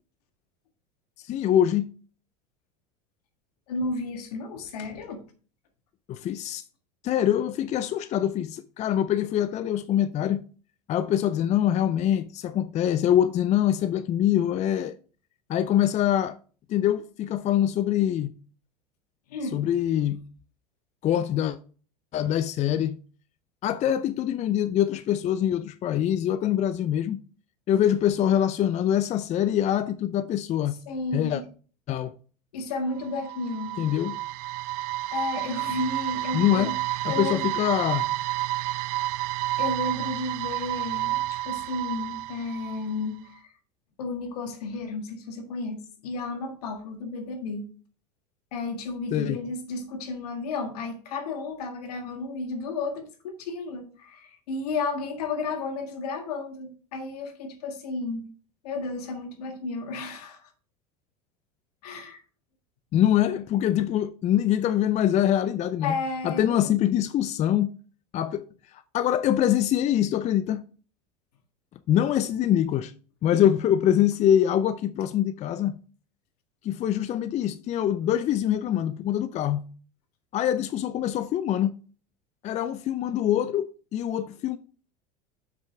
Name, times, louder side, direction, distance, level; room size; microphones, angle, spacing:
voice 1, 1.2-1.9 6.1-6.6 7.0-10.4 10.9-15.0 15.5-16.4 16.7-18.3 19.5-20.2 21.0-21.6 22.1-23.0 23.6-27.2 27.7-30.8 31.1-31.4 31.9-32.1 33.8-34.2 36.3-36.7 37.0-38.1 49.1-49.4 62.9-65.9 66.2-67.7 68.1-68.4 68.7-70.6 71.9-72.9 73.2-75.8 76.6-79.6 80.3-81.7 82.4-84.6, left 11 dB, 35° left, 0.5 m, -24 dB
voice 2, 3.7-5.2 19.3-19.6 30.8-31.4 32.5-33.8 35.1-36.8 37.1-37.5 38.6-38.7 39.6-43.5 44.0-47.7 48.5-58.3 58.6-60.5 61.8-62.2 65.8-66.7, left 3 dB, 75° left, 1.7 m, -33 dB
sound 1, 33.0-43.0, right 17 dB, 70° right, 0.5 m, -30 dB
7.3 x 6.1 x 3.4 m
hypercardioid pair, 90°, 20 cm